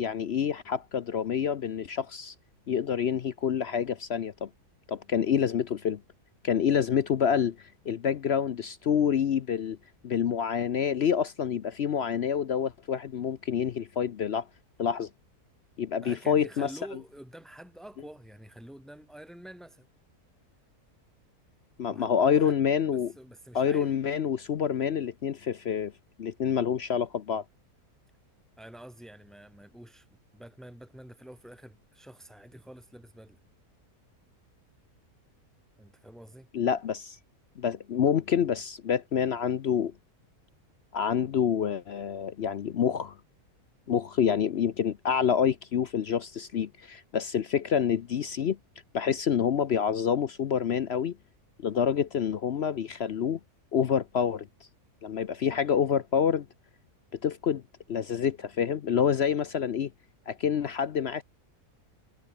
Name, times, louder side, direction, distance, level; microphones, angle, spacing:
voice 1, 0.0-2.3 2.7-4.5 4.9-6.0 6.4-7.6 7.9-9.8 10.0-14.5 14.8-15.1 15.8-16.7 21.8-23.1 23.5-25.9 26.2-27.4 36.5-37.2 37.6-39.9 40.9-43.2 43.9-48.6 48.9-51.2 51.6-53.4 53.7-54.5 55.0-56.5 57.2-57.6 57.9-59.9 60.3-61.2, left 8 dB, 55° left, 0.8 m, -27 dB
voice 2, 16.0-19.9 21.9-22.6 22.9-24.0 28.6-33.4 35.8-36.5, right 1 dB, ahead, 4.7 m, -48 dB
omnidirectional pair, 1.6 m